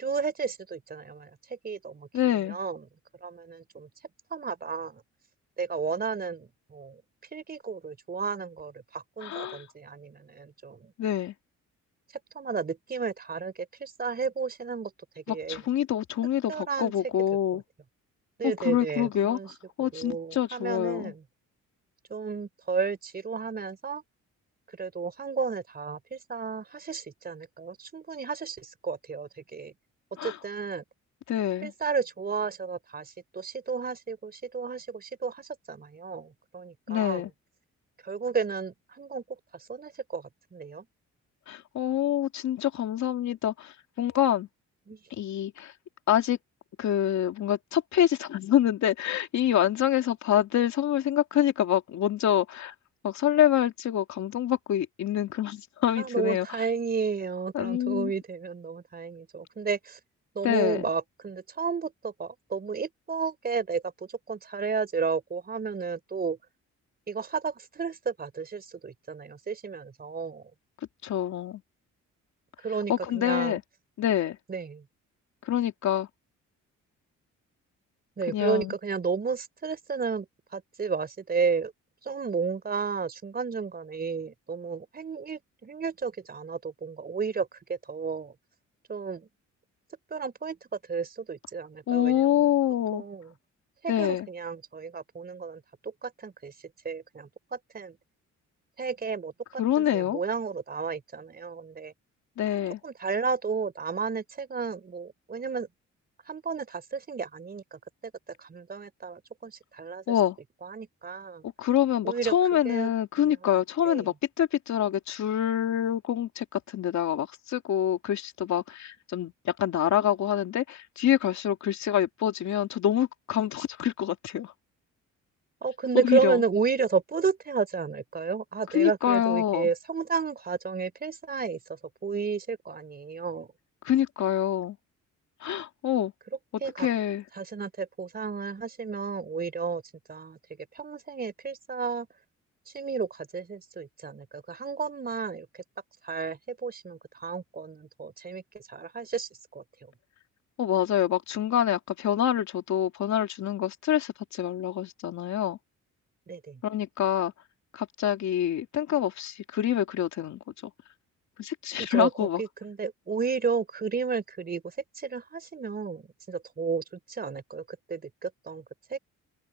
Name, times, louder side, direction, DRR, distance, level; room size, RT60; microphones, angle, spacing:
voice 1, 0.0-2.1 2.5-2.8 3.2-3.9 4.3-5.0 5.6-7.0 7.3-10.9 12.3-14.9 15.2-15.6 16.5-16.9 18.4-19.5 19.8-21.2 22.1-24.0 24.8-29.7 30.2-30.8 31.6-37.2 38.0-39.2 39.7-40.9 44.9-45.0 56.0-60.0 60.3-63.8 64.3-66.4 67.1-70.5 72.6-73.6 74.5-74.8 78.2-80.3 80.5-81.7 82.0-88.3 88.9-89.3 90.1-90.6 90.9-92.5 92.9-93.3 93.8-96.5 96.8-98.0 98.8-101.9 102.8-105.7 106.3-108.1 108.4-110.0 110.6-111.4 112.0-112.3 112.6-112.9 113.2-113.5 113.9-114.0 125.6-131.6 132.0-133.5 136.6-136.9 137.4-139.8 140.1-140.4 140.7-142.1 142.7-145.5 146.0-148.4 148.7-149.6 156.3-156.6 161.9-164.6 165.0-168.6 168.9-169.0, right 5 dB, 30° right, 4.2 m, -32 dB
voice 2, 2.1-2.6 9.2-9.6 11.0-11.3 15.3-17.6 18.4-19.4 19.8-21.1 30.2-30.4 31.3-31.7 36.9-37.3 41.5-44.5 45.2-45.7 46.1-46.4 46.8-52.7 53.0-56.5 57.5-58.1 60.4-60.8 71.0-71.6 72.9-73.6 74.0-74.4 75.4-76.1 78.3-78.7 91.9-93.0 93.9-94.3 99.6-100.2 102.4-102.8 110.1-110.4 111.4-124.5 126.0-126.4 128.7-129.7 133.8-134.8 135.4-136.1 136.8-137.2 150.6-155.6 156.6-157.3 157.7-160.7 161.4-162.4, left 11 dB, 65° left, 2.6 m, -26 dB
open air
cardioid pair, 130°, 30 cm